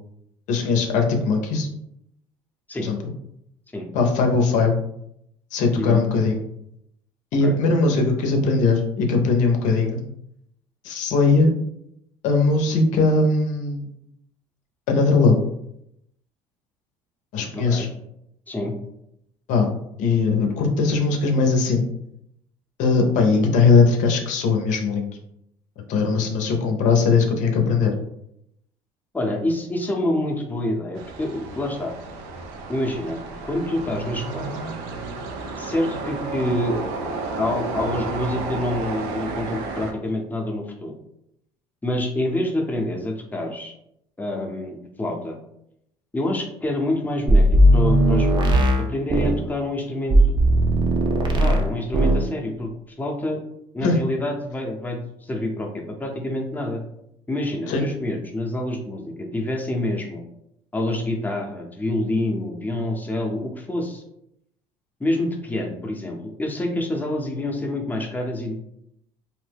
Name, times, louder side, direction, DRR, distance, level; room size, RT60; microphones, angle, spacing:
voice 1, 0.5-1.7 2.8-3.0 3.9-4.7 5.5-6.4 7.3-10.0 10.8-11.5 12.2-13.9 14.9-15.4 17.3-17.9 19.5-19.7 20.0-21.9 22.8-25.2 25.9-27.9 53.8-54.0 57.7-57.8, left 4 dB, 65° left, 3 dB, 0.7 m, -19 dB
voice 2, 17.5-17.9 18.5-18.8 29.1-31.9 32.7-34.6 35.6-36.9 37.4-40.9 41.8-43.7 44.2-45.4 46.1-47.5 47.7-50.4 51.3-52.7 53.0-53.4 53.7-56.8 57.3-60.2 60.7-64.0 65.0-68.6, left 1 dB, 10° left, 1 dB, 0.7 m, -27 dB
sound 1, 31.0-39.9, right 3 dB, 80° right, 0.5 m, -32 dB
sound 2, 47.3-49.4 50.1-51.7 51.9-52.3, right 1 dB, 35° right, 0.6 m, -17 dB
2.7 x 2.1 x 3.4 m, 0.77 s
supercardioid pair, 75°, 14 cm